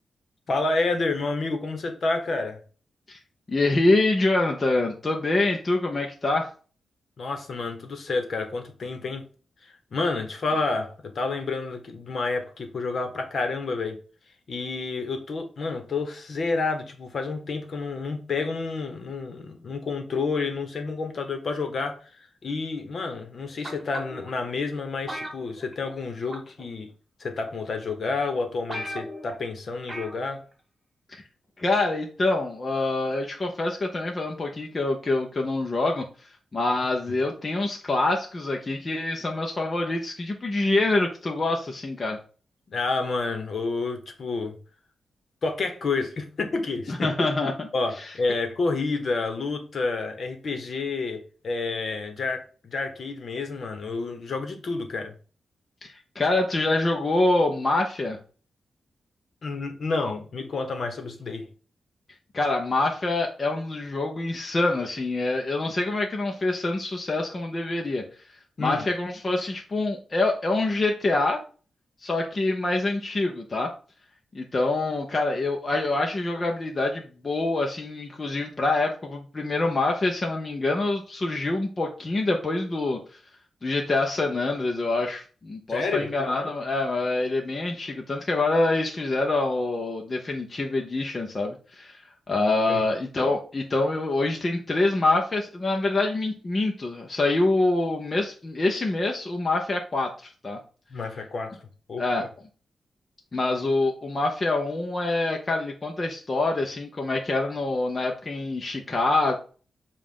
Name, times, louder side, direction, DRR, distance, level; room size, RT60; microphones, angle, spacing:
voice 1, 0.5-2.6 7.2-9.2 9.6-14.0 14.5-26.9 27.2-30.4 42.7-44.6 45.4-47.1 47.7-55.1 59.4-61.5 68.6-68.9 85.7-86.1 92.7-92.8 100.9-102.3, left 3 dB, 50° left, 5 dB, 1.2 m, -29 dB
voice 2, 3.5-6.5 31.1-31.2 31.6-36.0 36.5-42.2 46.9-47.7 48.0-48.1 55.8-58.2 62.3-68.0 68.6-71.4 72.0-73.7 74.3-83.2 83.6-92.0 92.3-100.6 102.0-102.2 103.3-109.4, left 2 dB, 25° left, 1 dB, 0.8 m, -25 dB
sound 1, 23.6-24.3 25.1-26.0 26.3-26.6 27.5-27.6 28.1-28.2 28.4-28.5 28.7-29.4 29.9-30.2 30.5-30.6, equal, 15° right, 1.4 m, -36 dB
7.2 x 2.5 x 5.4 m, 0.39 s
wide cardioid pair, 150°, 0 cm